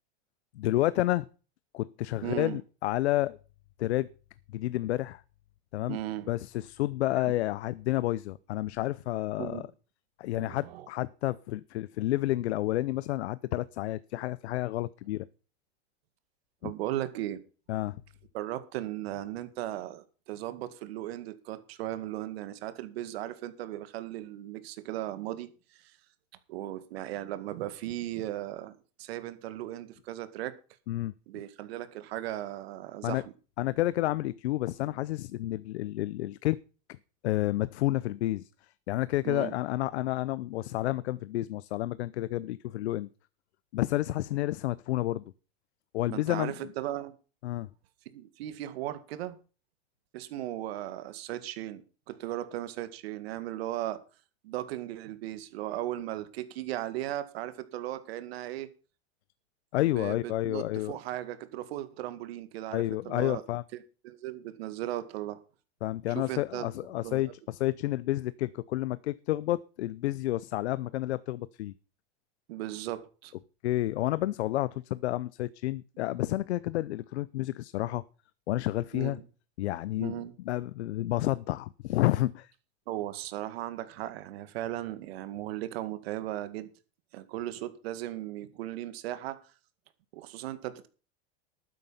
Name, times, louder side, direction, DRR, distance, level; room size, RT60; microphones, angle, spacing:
voice 1, 0.5-1.3 1.7-3.4 3.8-4.1 4.5-5.2 5.7-6.0 6.3-9.6 10.2-15.3 16.6-16.7 17.7-18.0 30.9-31.1 33.0-33.2 33.6-36.6 37.2-38.5 38.9-43.1 43.7-45.2 45.9-46.5 47.4-47.7 59.7-60.9 62.7-63.6 65.8-71.7 73.6-78.0 78.5-79.2 79.6-82.5, left 16 dB, 85° left, 18 dB, 0.7 m, -30 dB
voice 2, 2.2-2.6 5.9-6.3 7.2-7.3 9.4-9.7 10.4-10.9 16.6-17.4 18.3-25.5 25.8-25.9 26.5-30.6 31.3-33.3 39.2-39.5 46.1-47.1 48.1-49.4 50.1-54.0 54.4-58.7 60.0-63.4 64.0-65.4 66.1-66.7 67.0-67.2 72.5-73.3 78.9-79.2 80.0-80.3 82.9-86.7 87.1-89.4 90.1-90.9, right 14 dB, 70° right, 13 dB, 2.1 m, -37 dB
12.5 x 9.5 x 5.7 m, 0.36 s
supercardioid pair, 145°, 32 cm